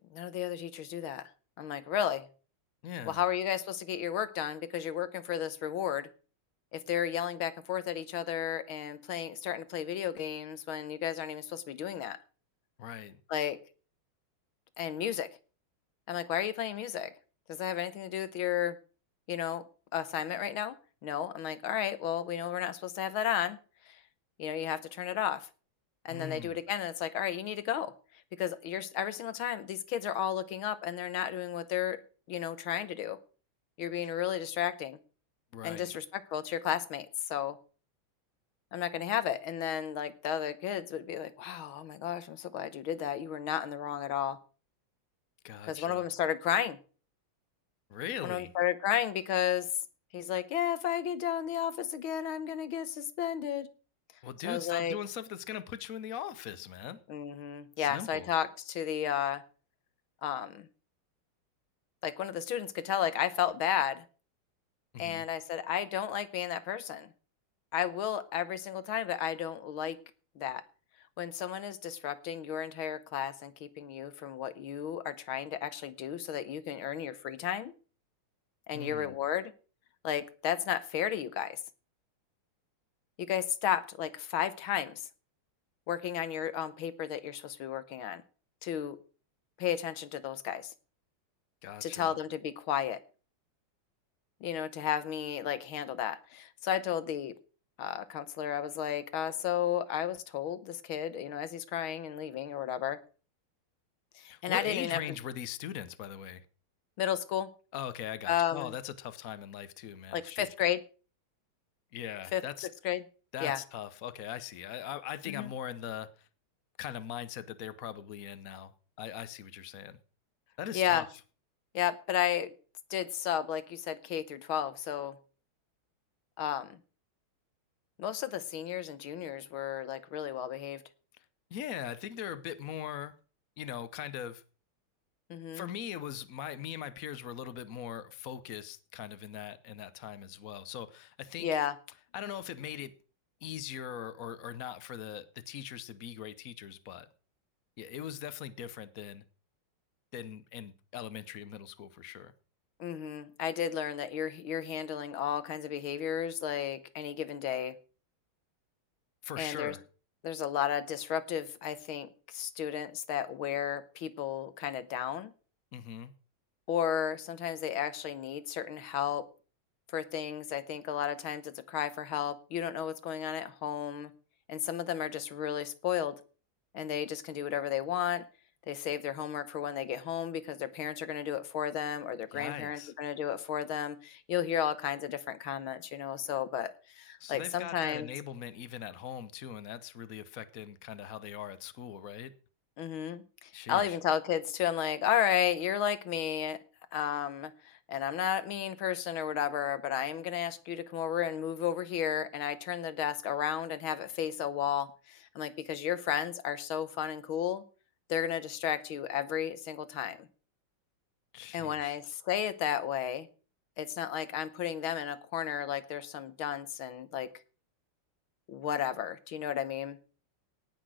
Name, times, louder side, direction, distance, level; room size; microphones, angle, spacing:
voice 1, 0.1-1.2 1.6-2.2 3.1-6.1 6.7-12.2 13.3-13.6 14.8-15.3 16.1-17.1 17.5-18.8 19.3-19.6 19.9-20.8 21.0-23.6 23.9-24.0 24.4-25.5 26.1-27.9 28.4-32.0 32.3-33.2 33.8-35.0 35.6-37.6 38.7-44.4 45.6-46.8 48.2-49.7 50.1-53.7 54.4-55.0 57.1-59.4 60.2-60.7 62.0-64.0 65.0-67.1 67.7-70.0 70.4-70.6 71.2-77.7 78.7-79.5 80.0-81.6 83.2-85.0 85.9-88.2 88.6-89.0 89.6-90.7 91.8-93.0 94.4-97.3 97.8-103.0 104.2-105.0 107.0-107.5 108.3-108.7 110.1-110.8 112.3-112.4 112.9-113.0 113.4-113.6 115.3-115.5 120.7-121.0 121.7-122.5 122.9-125.2 126.4-126.8 128.0-130.8 135.3-135.7 141.4-141.7 152.8-157.7 159.4-159.8 160.2-165.3 166.7-169.2 169.9-174.1 174.5-176.2 176.7-178.2 178.7-188.1 192.8-196.6 196.9-207.6 208.1-210.3 211.5-213.3 213.8-217.3 218.5-220.0, left 10 dB, 75° left, 1.7 m, -33 dB
voice 2, 2.8-3.2 12.8-13.2 26.1-26.5 35.5-35.9 45.4-46.0 47.9-48.5 54.2-57.0 57.8-58.3 64.9-65.2 78.7-79.2 91.6-92.1 104.3-106.4 107.7-110.5 111.9-112.7 113.3-116.3 116.8-118.7 119.0-120.0 120.6-121.1 131.5-133.2 133.6-134.4 135.5-141.6 142.1-142.9 143.4-147.1 147.8-149.2 150.1-152.3 159.2-159.8 165.7-166.1 182.3-182.9 187.2-192.3 193.5-194.0 211.3-212.0, left 10 dB, 55° left, 1.0 m, -41 dB
18.0 x 6.0 x 6.3 m
omnidirectional pair, 2.4 m